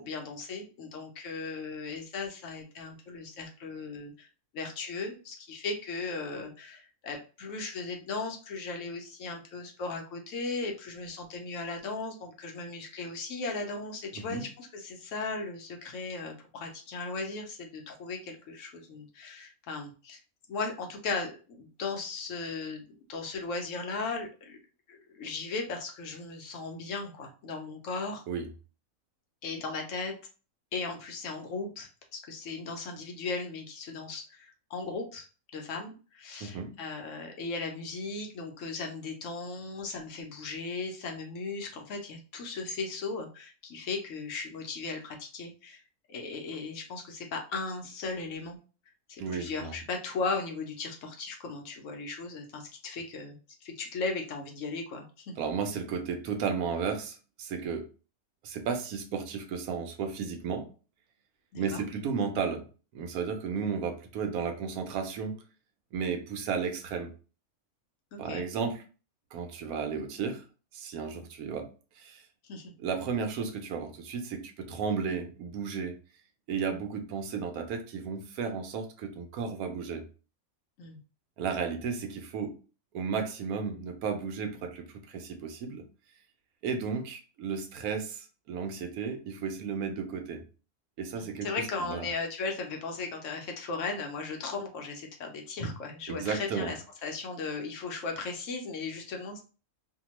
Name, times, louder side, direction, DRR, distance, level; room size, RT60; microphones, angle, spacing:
voice 1, 0.0-4.3 4.5-20.2 20.5-24.6 24.9-28.2 29.4-30.1 30.7-35.3 35.5-45.8 46.1-48.6 49.3-55.3 61.5-61.8 68.1-68.5 71.2-71.3 72.4-72.6 80.8-81.0 91.1-99.4, left 4 dB, 65° left, 3 dB, 0.9 m, -37 dB
voice 2, 36.4-36.7 49.2-49.7 55.4-57.9 58.4-60.7 61.5-62.7 62.9-65.4 65.9-67.1 68.2-68.8 69.3-70.4 70.7-71.7 72.0-72.2 72.8-76.0 76.5-80.0 81.4-82.6 82.9-85.8 86.6-90.4 91.0-91.5 91.9-92.0 96.1-96.7, right 6 dB, 85° right, 5 dB, 1.1 m, -33 dB
2.7 x 2.2 x 2.9 m, 0.35 s
omnidirectional pair, 1.5 m